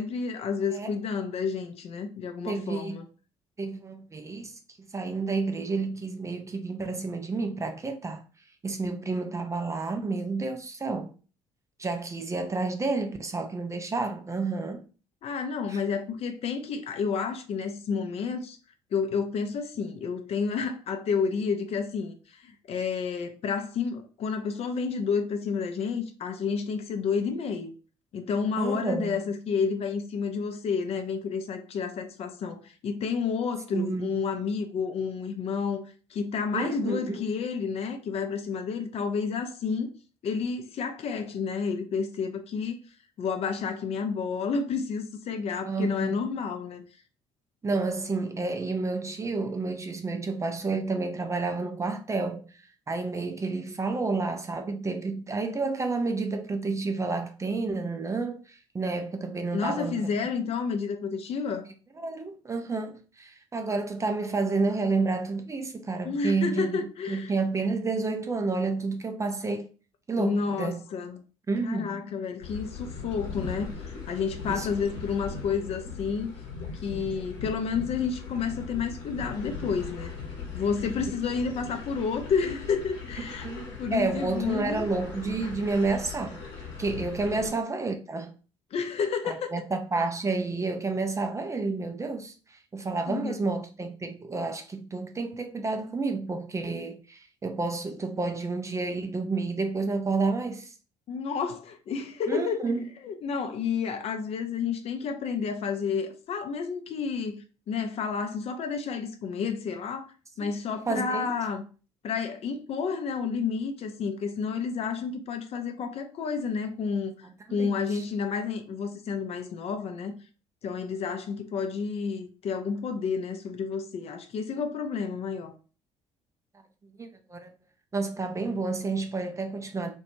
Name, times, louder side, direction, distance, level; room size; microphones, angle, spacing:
voice 1, 0.0-3.1 15.2-18.6 18.9-27.7 28.1-39.9 40.2-42.8 43.2-46.9 59.5-61.7 66.0-67.3 70.2-71.2 71.6-76.3 76.7-80.1 80.5-84.8 87.3-87.5 88.7-89.5 93.1-93.4 101.1-102.6 103.0-110.1 110.4-111.6 112.0-120.2 120.6-125.5, left 5 dB, 40° left, 0.4 m, -30 dB
voice 2, 2.5-3.0 3.6-4.6 4.9-8.2 8.6-11.1 11.8-14.9 15.7-15.8 28.6-29.2 33.7-34.2 36.5-37.2 45.6-46.2 47.6-52.6 52.9-60.3 62.0-69.7 70.1-70.8 71.5-72.0 74.5-74.7 83.4-86.4 86.8-88.3 89.3-100.7 102.3-102.8 110.4-110.5 110.9-111.3 117.2-118.0 127.0-127.5 127.9-129.9, right 3 dB, 20° right, 0.4 m, -30 dB
sound 1, 72.4-87.5, left 5 dB, 65° left, 0.8 m, -39 dB
2.4 x 2.2 x 2.9 m
figure-of-eight pair, 50°, 16 cm